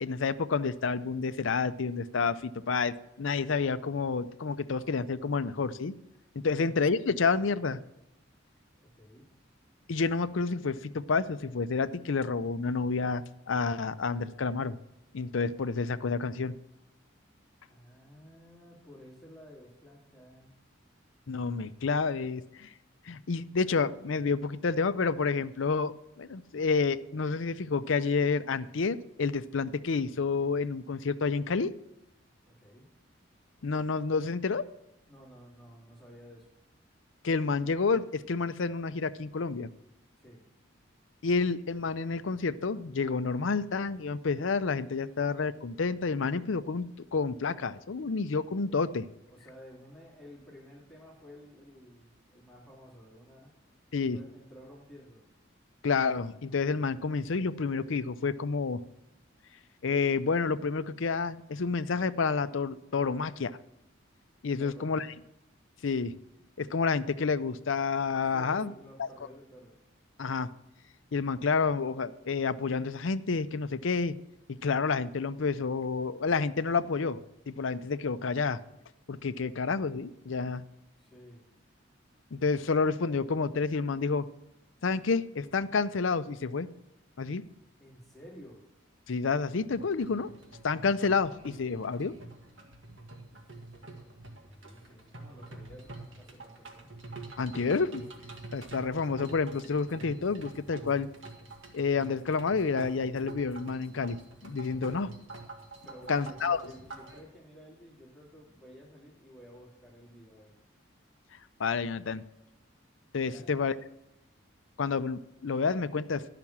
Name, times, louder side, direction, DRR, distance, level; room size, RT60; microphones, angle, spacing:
voice 1, 0.0-5.9 6.4-7.8 9.9-14.8 15.1-16.5 21.3-22.7 23.1-31.7 33.6-34.6 37.2-39.7 41.2-46.9 47.1-49.1 53.9-54.2 55.8-58.8 59.8-63.5 64.4-65.1 65.8-66.1 66.6-68.7 69.0-69.1 70.2-70.5 71.1-74.1 74.6-77.2 77.5-78.6 79.1-80.6 82.3-84.3 84.8-86.7 87.2-87.4 89.1-90.3 90.6-92.1 97.4-98.0 98.5-101.1 101.7-105.1 106.1-106.6 111.6-112.2 113.1-113.7 114.8-116.2, left 4 dB, 75° left, 13 dB, 0.6 m, -29 dB
voice 2, 8.8-9.3 17.7-20.5 32.4-32.9 35.1-36.5 40.2-40.4 49.3-53.5 54.1-55.2 64.6-65.2 68.3-69.7 81.0-81.4 87.8-88.6 94.5-96.9 104.7-105.0 105.8-110.5 113.3-113.5, equal, ahead, -5 dB, 2.6 m, -52 dB
sound 1, 89.7-107.2, right 3 dB, 70° right, 1.9 m, -47 dB
12.5 x 5.9 x 7.2 m, 0.88 s
head